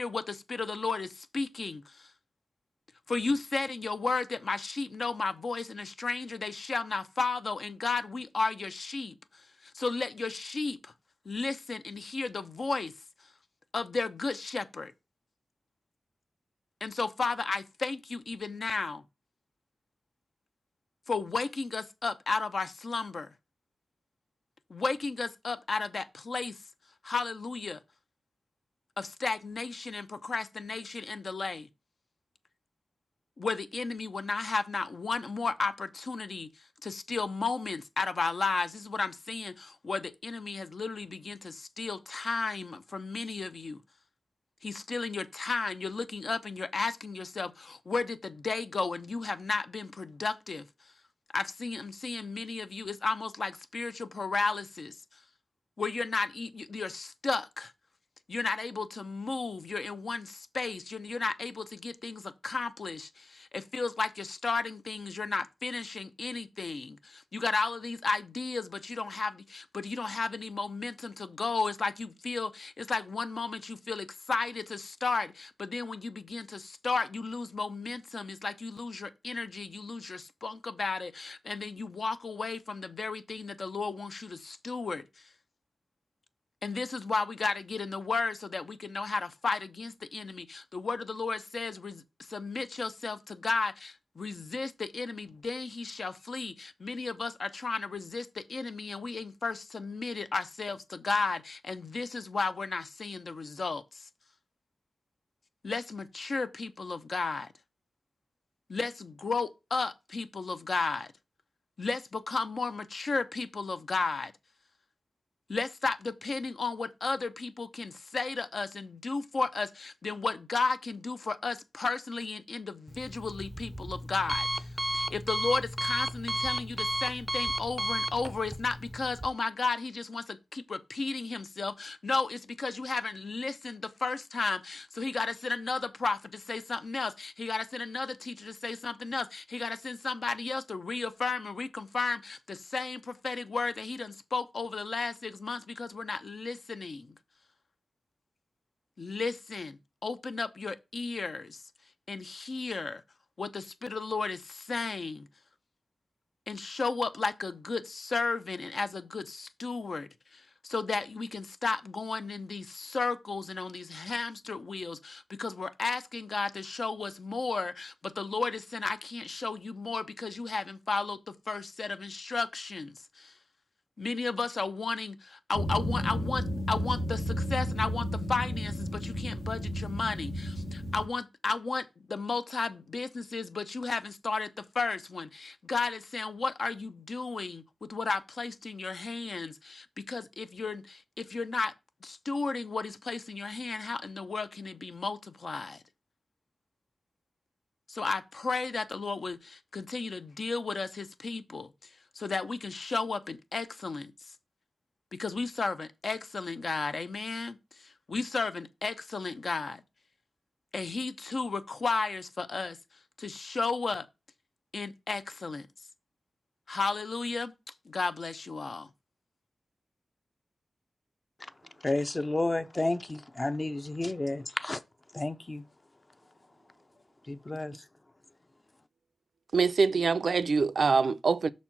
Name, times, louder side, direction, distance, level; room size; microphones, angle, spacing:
voice 1, 0.0-2.1 3.1-10.9 11.2-12.9 13.7-14.9 16.8-19.0 21.1-23.3 24.7-26.6 27.0-27.8 29.0-31.7 33.4-36.5 36.8-43.8 44.6-50.6 51.3-55.0 55.8-57.7 58.3-85.3 86.6-104.1 105.6-107.5 108.7-111.1 111.8-114.3 115.5-147.1 149.0-151.6 152.1-153.0 153.4-155.3 156.5-173.3 174.0-191.7 192.0-195.8 197.9-204.1 205.1-209.8 210.7-212.8 213.2-214.1 214.7-215.7 216.7-217.5 217.9-218.9, left 4 dB, 60° left, 0.7 m, -34 dB
Alarm, 122.9-129.3, equal, 15° right, 0.5 m, -33 dB
sound 1, 175.5-181.1, equal, 80° left, 1.4 m, -33 dB
voice 2, 221.8-224.8 225.1-225.6 227.3-227.8, left 2 dB, 30° left, 0.6 m, -31 dB
voice 3, 229.5-231.5, right 4 dB, 70° right, 0.4 m, -24 dB
6.3 x 4.2 x 5.9 m
wide cardioid pair, 100°, 0 cm